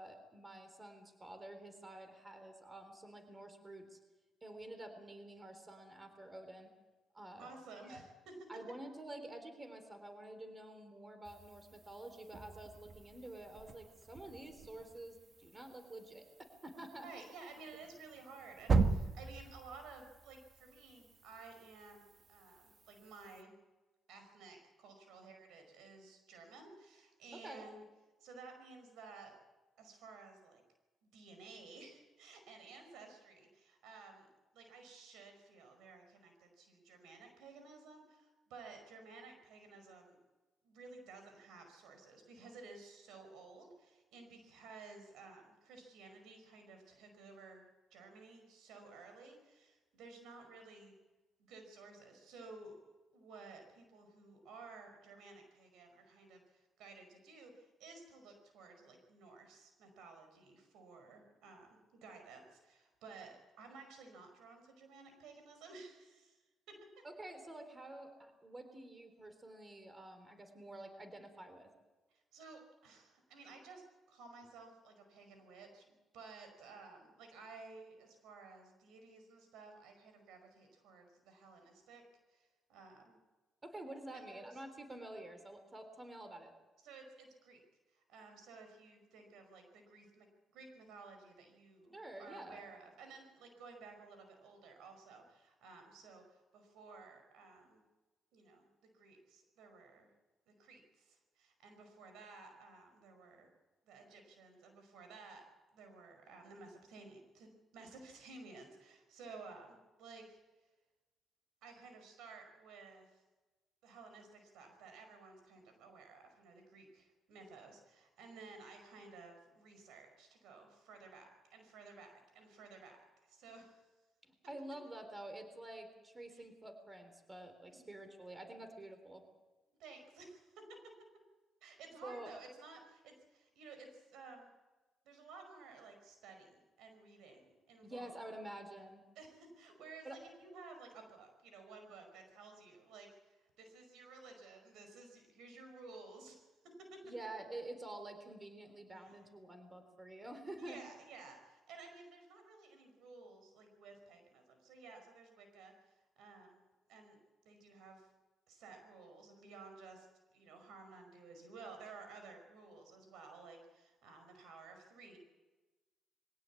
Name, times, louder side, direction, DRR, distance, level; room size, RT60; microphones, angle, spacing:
voice 1, 0.0-4.0 4.4-6.7 7.1-7.5 7.8-8.0 8.5-16.2 16.6-17.1 27.3-27.7 67.0-71.7 83.6-86.5 91.9-92.6 124.2-129.2 132.0-132.3 137.8-139.0 140.0-140.2 147.0-150.8, right 1 dB, 20° right, 8 dB, 3.6 m, -49 dB
voice 2, 7.4-8.4 17.0-23.5 24.1-27.8 28.2-29.4 29.8-30.6 31.0-34.3 34.5-40.2 40.6-50.9 51.4-66.4 66.7-67.0 72.3-82.0 82.3-83.2 84.1-84.5 86.8-87.6 87.9-90.3 90.5-97.8 98.3-100.1 100.5-103.5 103.9-105.4 105.7-110.4 111.6-113.2 113.8-123.9 126.3-126.4 127.7-127.9 129.8-130.9 131.6-134.5 135.0-138.1 139.2-147.0 150.6-156.6 156.9-157.2 157.4-158.1 158.5-165.2, right 4 dB, 90° right, 6 dB, 5.2 m, -55 dB
sound 1, 11.2-23.4, right 4 dB, 45° right, 1.5 m, -41 dB
22.5 x 17.0 x 8.5 m, 1.2 s
cardioid pair, 90°, 0 cm